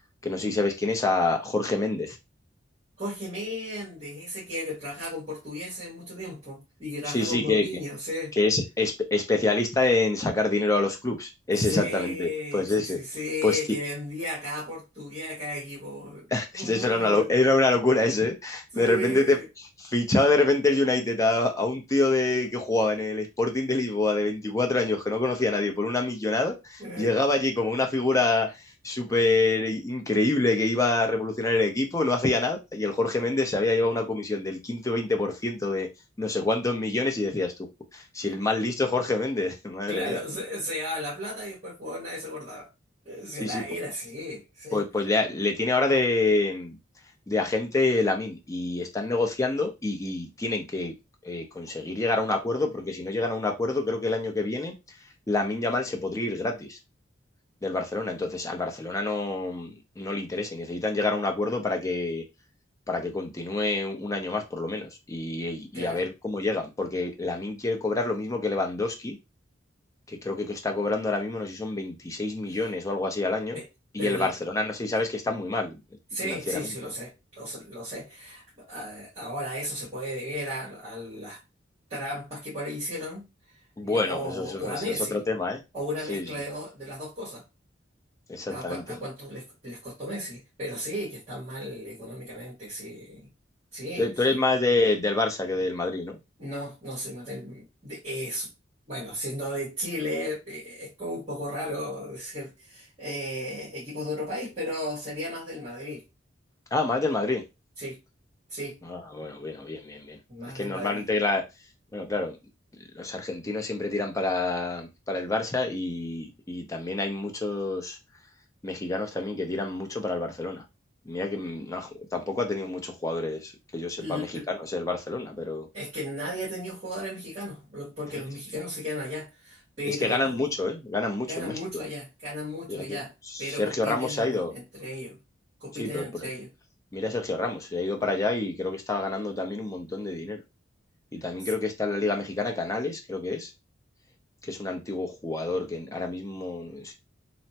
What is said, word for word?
que no sé si sabéis quién es, a Jorge Méndez. Jorge Méndez, ese que trabajaba con portugueses mucho tiempo y que Sí, trabaja con sí, que, que, Mourinho, sí. que es espe- especialista en sacar dinero a los clubs. Es exactamente, Sí, pues sí, sí, ese. Pues sí, que sí, vendía a cada portugués, a cada equipo. eso era una, lo- Uh, era una locura ese. ¿Eh? De repente te sí, fichaba de repente el United a, a un tío de, que jugaba en el Sporting de Lisboa de veinticuatro años que no conocía a nadie por una millonada. eh, Llegaba allí como una figura súper increíble que iba a revolucionar el equipo, no hacía nada, y el Jorge Méndez se había llevado una comisión del quince o veinte por ciento de no sé cuántos millones y decías tú, si el más listo es Jorge Méndez, madre mía. claro, se, se llevaba la plata y después jugaba, nadie se acordaba. Eh, sí, Sí, sí, Era, pues, era así, pues, sí. pues le, le tiene ahora de, de agente Lamine y están negociando y, y tienen que eh, conseguir llegar a un acuerdo, porque si no llegan a un acuerdo, creo que el año que viene Lamine Yamal se podría ir gratis del Barcelona. Entonces al Barcelona no, no le interesa y necesitan llegar a un acuerdo para que, para que continúe un año más por lo menos y, y a Claro. ver cómo llegan, porque Lamine quiere cobrar lo mismo que Lewandowski, que creo que está cobrando ahora mismo, no sé si son veintiséis millones o algo así al año, Eh, y el El, Barcelona no sé si sabes que está muy mal Sí, sí, sí, financieramente. lo sé, lo sé, lo sé. Ah, Ahora eso se puede deber a, a las trampas que por ahí hicieron, eh, Bueno, eso, o, eso- o a eso es otro Messi, tema, ¿eh? o una Sí, mezcla sí, de, do- de las dos cosas. A, cua- a exactamente. cuánto les, les costó Messi. Pero sí, que están mal económicamente, sí, Tú sí, tú eres sí. más de- del Barça que del Madrid, ¿no? No, no sé, no te- de eso. Bueno, siendo de Chile, eh, es como un poco raro decir eh, equipos de otro país, pero sería más del Madrid. Ah, más del Madrid. Sí, sí, Ah, bueno, bueno, bien, bien, bien. Es más que del Madrid. normalmente la... Bueno, claro, los argentinos siempre tiran para, para el Barça y, y también hay muchos mexicanos también que tiran mucho para el Barcelona. Mira que no, tampoco ha tenido muchos jugadores que yo sepa L- l- mexicanos el Barcelona, pero Es que nadie ha tenido jugadores mexicanos, lo- porque los mexicanos se quedan allá, es que ganan pero mucho, ¿eh? Ganan mucho en ganan mucho México. allá, ganan mucho Fíjate, allá, pero Sergio Ramos se ha compiten ido. entre ellos, Sí, compiten pues, pues entre ellos. mira a Sergio Ramos, se ha ido para allá y creo que estaba ganando también un montón de dinero. Y también creo que está en la Liga Mexicana Canales, creo que es, que es un antiguo jugador que ahora mismo, no sé,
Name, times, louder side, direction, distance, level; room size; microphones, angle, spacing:
voice 1, 0.2-2.2 7.1-7.7 8.4-13.0 13.4-13.6 16.3-19.4 19.8-28.6 28.8-35.9 36.2-37.5 37.9-40.2 43.4-43.6 44.7-46.8 47.3-50.9 51.2-54.7 55.3-56.8 57.6-62.2 62.9-69.2 70.1-73.6 73.9-75.8 76.2-76.7 83.8-84.8 85.1-85.6 86.1-86.2 88.3-88.8 94.0-96.2 106.7-107.4 108.9-110.2 110.5-111.4 111.9-112.3 113.0-118.0 118.6-120.6 121.1-125.7 129.9-131.5 132.7-133.0 133.3-134.5 135.8-136.1 136.9-140.4 141.1-143.5 144.4-146.9, left 2 dB, 15° left, 0.5 m, -27 dB
voice 2, 3.0-8.3 11.6-16.3 16.5-17.3 18.7-19.4 26.8-27.1 38.2-38.3 39.9-42.7 43.0-44.9 65.7-66.1 72.5-72.6 73.5-73.7 74.0-74.3 76.1-81.4 81.9-83.2 83.9-85.2 85.7-87.4 88.5-93.3 93.7-94.4 96.4-98.5 98.9-106.0 107.8-108.0 108.5-108.8 110.3-111.0 124.0-124.5 125.7-130.4 131.3-133.1 133.4-135.2 135.6-136.5, left 1 dB, 35° right, 1.6 m, -35 dB
3.2 x 2.1 x 2.7 m
head